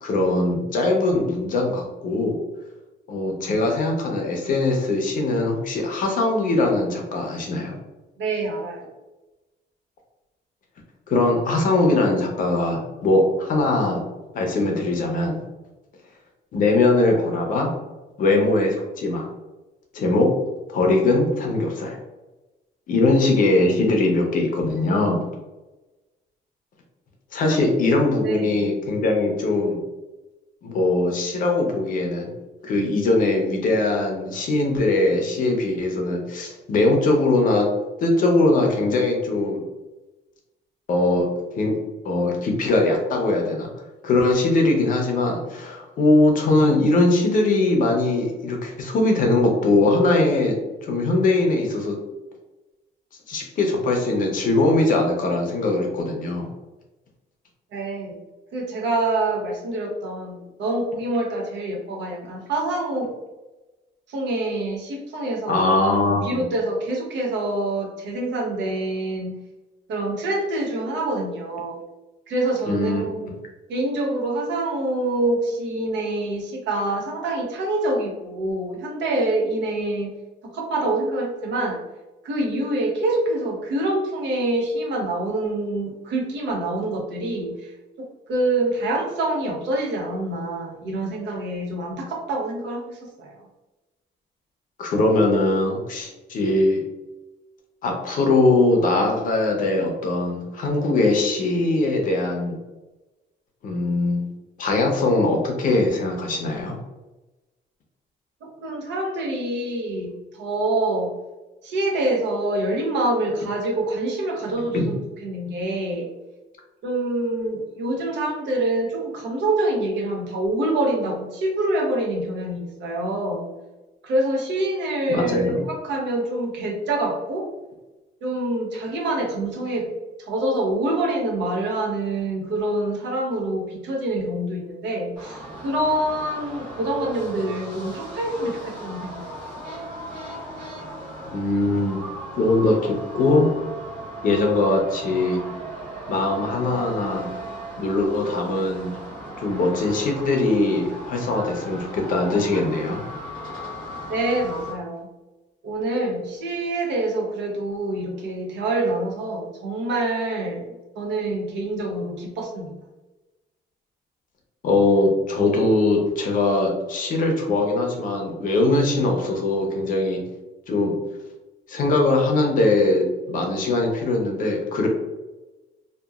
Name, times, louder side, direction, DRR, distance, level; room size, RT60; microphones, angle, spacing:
voice 1, 0.0-2.4 3.1-7.7 11.1-14.0 14.3-15.4 16.5-17.7 18.2-19.3 19.9-20.3 20.7-22.0 22.9-25.2 27.3-29.8 30.6-32.3 32.6-37.7 38.0-39.6 40.9-41.3 41.5-41.8 42.0-43.7 44.0-50.5 50.8-52.0 53.3-56.5 65.5-66.5 72.7-73.1 94.8-96.8 97.8-102.6 103.6-104.3 104.6-106.8 114.7-114.9 125.1-125.6 141.3-142.0 142.4-143.5 144.2-145.4 146.1-147.3 147.8-148.9 149.4-153.0 164.6-170.2 170.7-170.9 171.7-174.9, left 2 dB, 45° left, 1 dB, 0.5 m, -21 dB
voice 2, 8.2-8.9 27.4-27.6 28.2-28.6 57.7-58.2 58.5-63.1 64.1-69.4 69.9-71.8 72.3-73.4 73.7-80.1 80.4-81.8 82.2-93.3 108.4-111.1 111.6-116.1 116.8-123.5 124.0-127.5 128.2-129.9 130.2-139.6 154.1-155.1 155.6-162.8, right 1 dB, 75° right, -1 dB, 0.7 m, -26 dB
sound 1, 135.1-154.7, right 1 dB, 40° right, 1.4 m, -37 dB
2.8 x 2.2 x 2.3 m, 1.1 s
cardioid pair, 180°, 19 cm